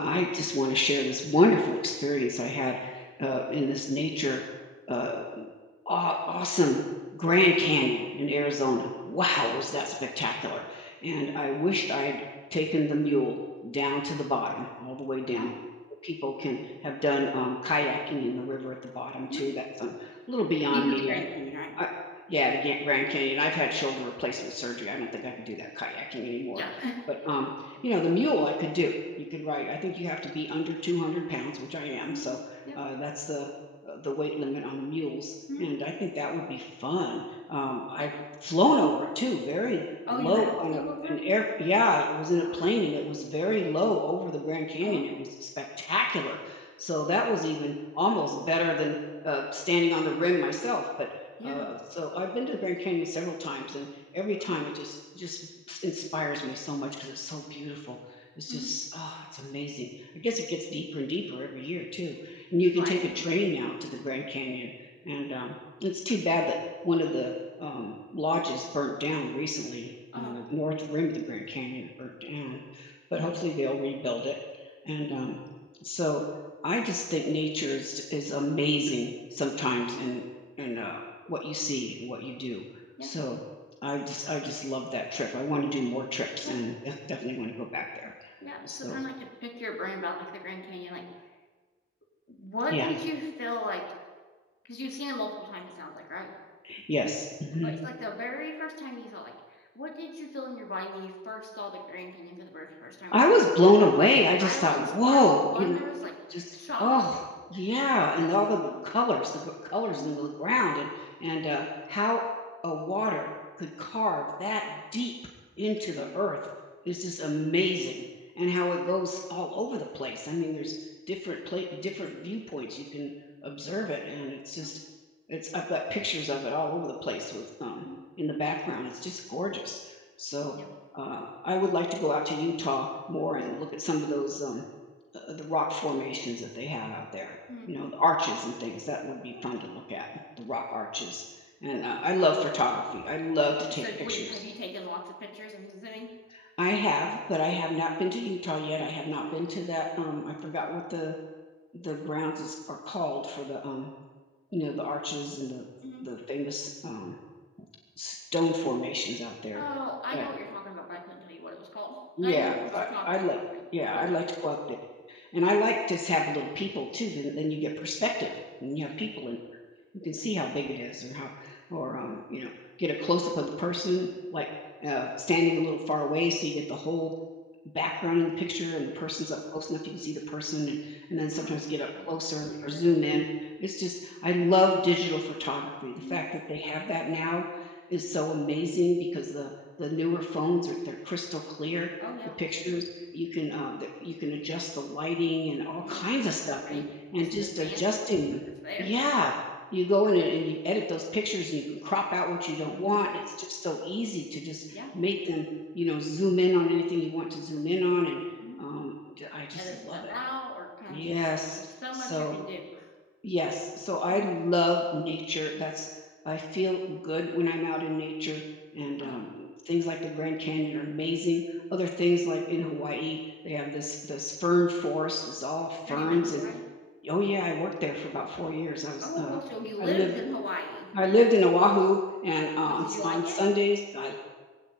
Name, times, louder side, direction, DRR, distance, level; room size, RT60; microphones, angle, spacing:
voice 1, 0.0-4.4 4.9-5.5 5.9-6.8 7.2-15.5 16.0-21.2 21.8-21.9 22.3-26.6 27.3-32.4 32.7-33.5 33.9-35.3 35.6-38.1 38.4-39.8 40.1-49.0 49.2-51.1 51.4-53.9 54.1-55.4 55.7-58.0 58.4-63.0 63.2-64.7 65.0-65.5 65.8-66.6 66.8-74.4 74.8-75.4 75.8-76.2 76.6-80.3 80.6-81.0 81.3-82.6 83.0-83.4 83.8-88.3 88.7-89.0 92.7-92.9 96.7-97.7 103.1-105.8 106.3-106.4 106.8-107.1 107.5-112.2 112.6-113.3 113.6-115.1 115.6-116.4 116.8-118.0 118.4-120.7 121.1-123.1 123.4-124.8 125.3-127.8 128.2-130.6 130.9-134.6 135.2-137.4 137.7-140.1 140.4-141.2 141.6-144.3 146.6-151.2 151.7-153.9 154.5-155.7 156.0-157.2 158.0-159.6 160.1-160.3 162.2-163.4 163.7-164.6 165.1-168.3 168.6-169.4 170.0-172.5 172.8-174.5 174.8-177.1 177.7-189.5 189.8-192.0 192.4-192.8 193.1-196.8 197.1-198.4 198.8-199.3 199.7-205.5 205.7-208.2 208.6-210.1 210.9-211.6 212.0-212.3 213.2-215.9 216.2-218.4 218.7-223.2 223.4-226.4 227.0-229.4 229.8-230.1 230.9-234.1, left 2 dB, 35° left, 2 dB, 2.2 m, -29 dB
voice 2, 20.7-21.8 26.5-27.0 32.0-32.3 32.6-32.8 35.5-35.7 38.0-38.2 40.1-41.2 42.4-42.7 44.8-45.1 51.4-51.7 54.4-54.6 58.5-58.7 62.8-63.3 63.8-64.1 70.1-70.4 73.1-73.4 79.9-80.1 83.0-83.1 86.4-86.6 88.4-91.0 92.3-93.9 94.6-96.3 97.6-103.2 104.4-104.8 105.1-106.1 106.5-107.0 108.6-108.8 110.0-110.1 115.9-116.1 124.6-124.7 127.8-128.0 130.5-130.7 133.4-133.5 137.5-137.7 139.3-139.5 141.7-141.8 143.6-146.1 149.2-149.3 155.8-156.1 159.5-163.6 163.9-164.3 168.8-169.0 170.1-170.3 173.9-174.0 178.9-179.1 181.4-181.6 181.9-182.1 182.6-182.8 186.0-186.2 192.0-192.4 195.8-196.3 196.7-196.8 197.4-198.1 198.6-198.9 202.7-203.1 204.7-204.9 208.4-208.6 209.5-212.9 214.1-214.3 219.0-219.2 225.9-226.6 229.0-230.9 232.6-233.4, left 2 dB, 65° left, 2 dB, 4.3 m, -37 dB
23.5 x 16.5 x 9.7 m, 1.3 s
head